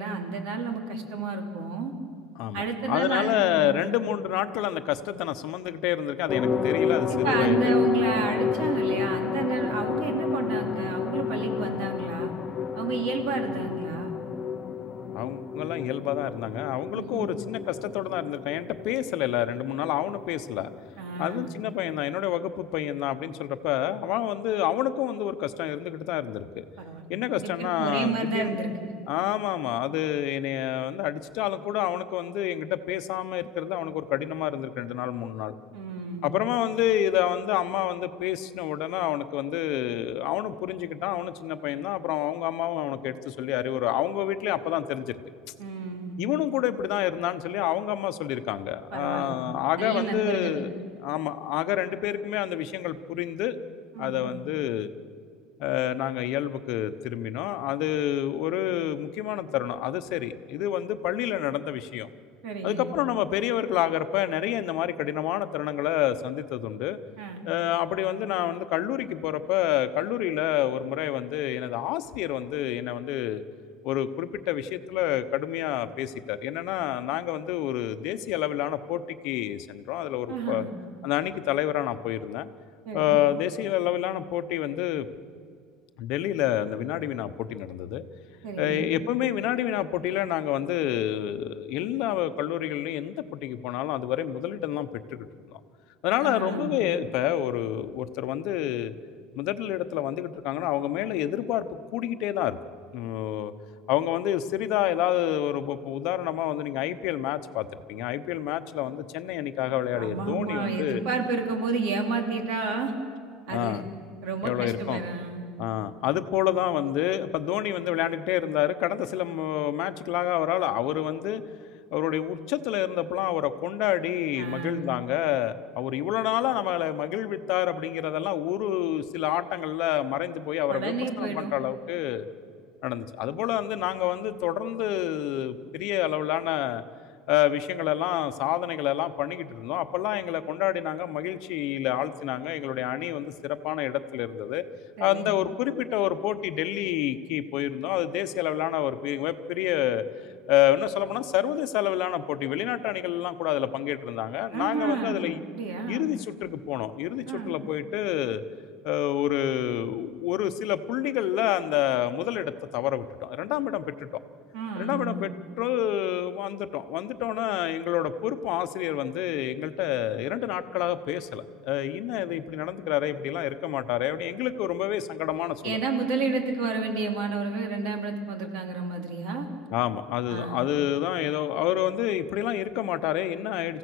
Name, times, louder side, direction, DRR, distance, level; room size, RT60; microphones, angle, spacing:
voice 1, 0.0-1.9 2.5-3.9 7.1-12.3 12.8-14.1 16.9-17.4 21.0-21.5 26.8-27.0 27.4-28.9 35.7-36.3 45.6-46.2 48.9-49.3 49.8-50.6 54.0-54.3 62.4-62.9 67.2-67.4 80.3-80.7 82.9-83.2 88.4-88.9 96.2-96.7 109.9-112.9 113.5-113.8 114.2-115.4 124.4-124.8 130.7-131.5 145.0-145.3 154.5-155.2 155.5-156.1 157.3-157.5 164.5-165.2 175.6-179.5 180.3-180.6, right 4 dB, 60° right, 5 dB, 2.8 m, -31 dB
voice 2, 2.4-7.8 15.1-20.7 21.2-26.7 27.1-28.6 29.1-35.6 36.2-45.2 46.2-53.6 54.0-54.9 55.6-62.1 62.6-67.0 67.4-73.4 73.8-80.6 81.0-82.5 82.9-85.1 86.0-88.0 88.6-95.6 96.0-98.9 99.3-102.6 102.9-103.5 103.9-111.0 113.5-113.9 114.4-115.0 115.6-121.4 121.9-132.3 132.8-136.8 137.3-144.6 145.0-150.0 150.5-155.4 155.9-158.4 158.8-164.1 164.8-175.8 179.7-183.8, left 12 dB, 55° left, 10 dB, 1.0 m, -28 dB
sound 1, 6.3-20.4 20.7-20.8 21.1-21.2, left 6 dB, 25° left, 0.7 m, -30 dB
27.5 x 15.5 x 6.4 m, 2.1 s
cardioid pair, 165°, 0 cm